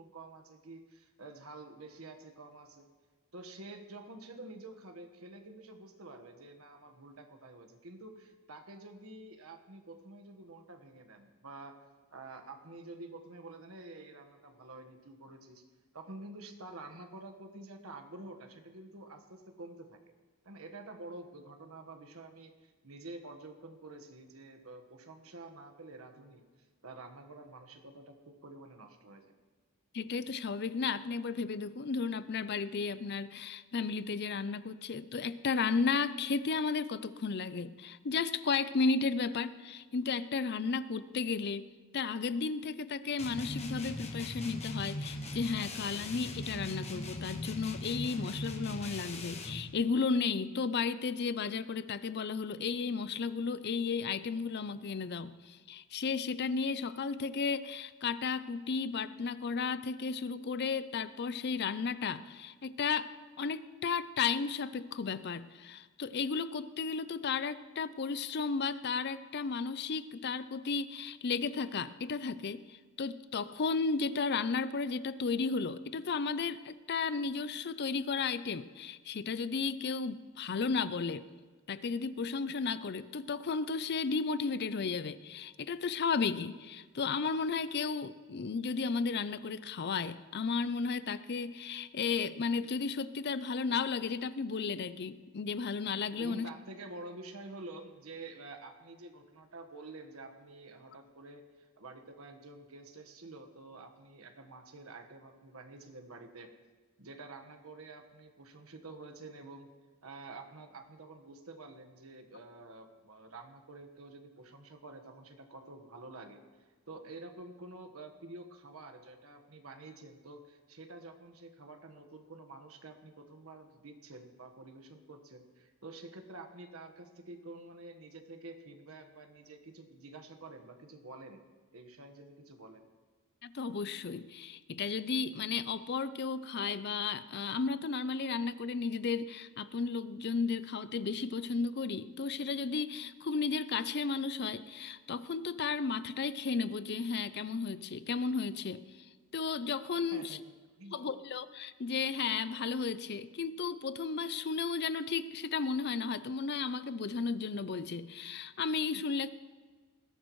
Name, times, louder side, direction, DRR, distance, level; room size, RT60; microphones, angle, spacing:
voice 1, 0.0-2.9 3.3-11.8 12.1-15.6 15.9-20.0 20.4-29.4 96.2-106.5 107.0-109.7 110.0-131.4 131.7-132.9 150.1-150.4 150.8-151.0, right 2 dB, 80° right, 6 dB, 1.4 m, -49 dB
voice 2, 29.9-41.7 41.9-63.1 63.4-81.2 81.7-96.5 133.4-149.1 149.3-150.4 150.9-159.3, left 5 dB, 50° left, 15 dB, 0.5 m, -34 dB
sound 1, 43.2-49.7, left 1 dB, 30° left, 1.3 m, -40 dB
20.5 x 16.0 x 3.2 m, 1.4 s
head